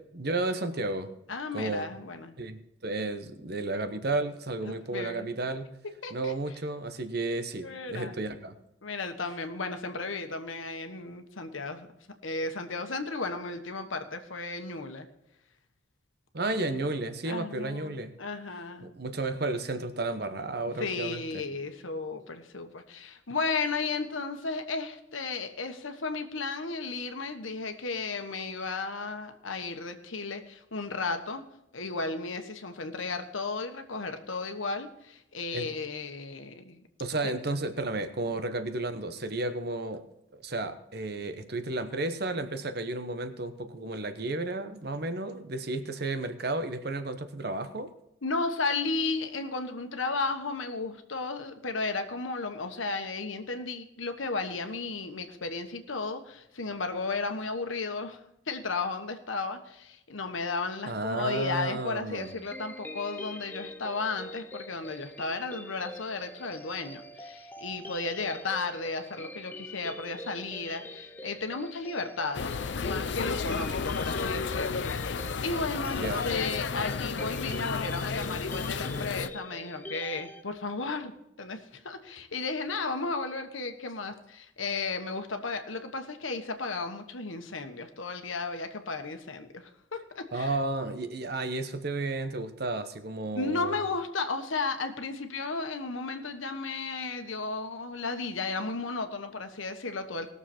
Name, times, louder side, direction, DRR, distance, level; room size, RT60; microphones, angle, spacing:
voice 1, 0.1-1.1 1.5-1.9 2.4-5.8 6.1-8.6 16.3-18.1 18.8-21.2 35.5-35.7 37.0-40.0 40.3-47.9 60.8-62.3 75.9-76.2 90.3-93.8, right 2 dB, 50° right, 9 dB, 1.0 m, -32 dB
voice 2, 1.3-2.4 4.6-5.3 6.0-6.3 7.6-8.1 8.8-11.9 12.2-15.1 17.2-18.9 20.8-31.4 31.7-36.8 37.2-37.3 48.2-58.2 58.5-72.5 72.8-81.1 81.4-90.5 93.3-100.3, left 3 dB, 80° left, 7 dB, 1.2 m, -34 dB
sound 1, 62.1-80.4, left 1 dB, 10° left, 0.5 m, -44 dB
sound 2, 72.3-79.3, left 5 dB, 60° left, 0.5 m, -32 dB
19.5 x 6.9 x 4.3 m, 0.84 s
head